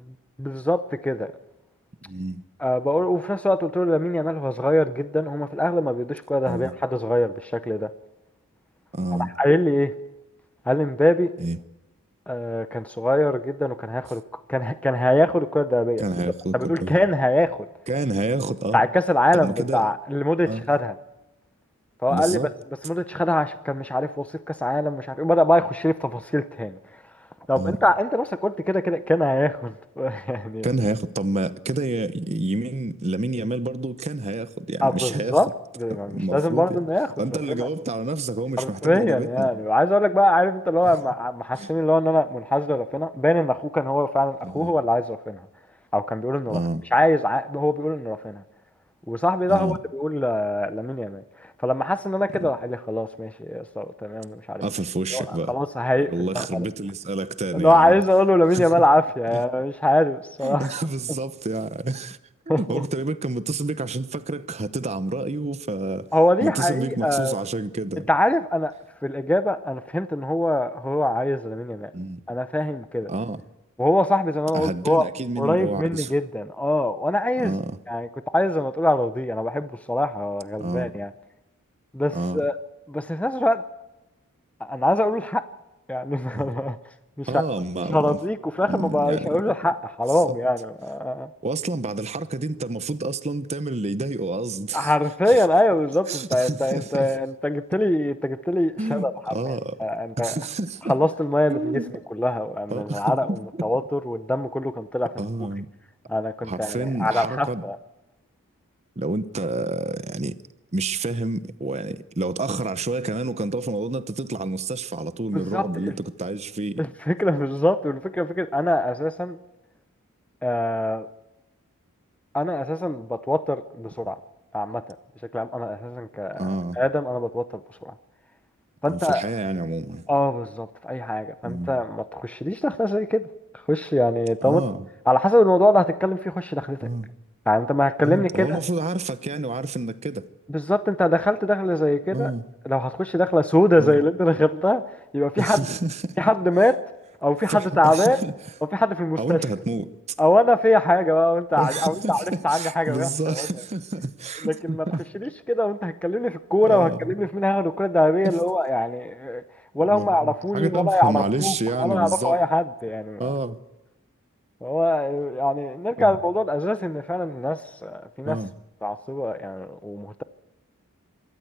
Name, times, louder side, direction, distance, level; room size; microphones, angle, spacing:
voice 1, 0.4-1.3 2.6-7.9 9.4-9.9 10.7-11.3 12.3-14.2 14.5-16.0 16.5-17.7 18.7-20.9 22.0-22.4 22.9-26.8 27.5-30.7 34.8-35.5 35.8-37.1 37.5-37.7 38.6-45.4 45.9-46.6 46.9-48.4 49.1-51.2 51.6-54.6 55.1-56.6 57.5-60.7 62.5-62.8 66.1-67.4 68.1-68.7 69.0-71.9 72.3-73.1 73.8-75.1 75.4-77.5 77.9-78.1 78.3-81.1 81.9-82.5 82.9-83.6 84.6-85.4 85.9-86.8 87.2-87.4 87.9-91.3 94.7-100.3 100.9-101.8 102.1-103.3 103.6-105.1 106.1-107.8 115.3-115.9 116.8-119.4 120.4-121.1 122.3-124.2 124.5-124.8 125.3-126.5 126.8-127.4 127.8-127.9 128.8-129.2 130.1-133.2 133.7-134.6 135.1-136.9 137.5-138.6 140.5-142.3 142.6-144.8 145.1-145.6 146.2-146.8 147.2-148.2 148.7-149.4 150.2-153.5 154.4-154.8 155.1-159.4 159.7-163.3 164.6-168.4 168.8-170.2, left 1 dB, 5° left, 0.6 m, -22 dB
voice 2, 2.0-2.4 6.5-6.7 8.9-9.3 11.4-11.6 16.0-17.0 17.9-18.8 19.3-19.9 20.5-20.6 22.1-22.5 27.6-27.8 30.6-35.4 35.9-36.8 37.2-39.5 41.5-41.7 44.4-44.7 46.5-46.8 49.5-49.8 52.4-52.5 54.6-55.5 56.1-57.9 58.5-58.7 59.3-59.4 60.4-62.2 62.5-66.1 66.4-68.1 71.9-72.2 73.1-73.4 74.5-76.1 77.4-77.8 80.6-80.9 82.1-82.4 86.3-86.5 87.3-88.2 88.7-89.4 90.2-90.4 91.4-94.9 95.3-95.4 96.1-97.1 98.8-99.8 100.2-100.9 101.5-101.9 102.7-103.4 105.2-105.7 106.4-107.6 109.0-110.3 110.7-116.8 124.0-124.1 126.4-126.8 128.9-130.1 131.4-131.7 134.4-134.8 136.8-137.1 138.0-140.3 142.1-142.4 143.8-144.0 145.4-146.1 147.5-148.3 149.2-150.0 151.6-155.3 156.7-157.1 158.2-158.3 159.9-162.4 163.2-163.6 166.0-166.2 168.2-168.5, right 2 dB, 30° right, 0.9 m, -28 dB
24.5 x 13.5 x 8.1 m
head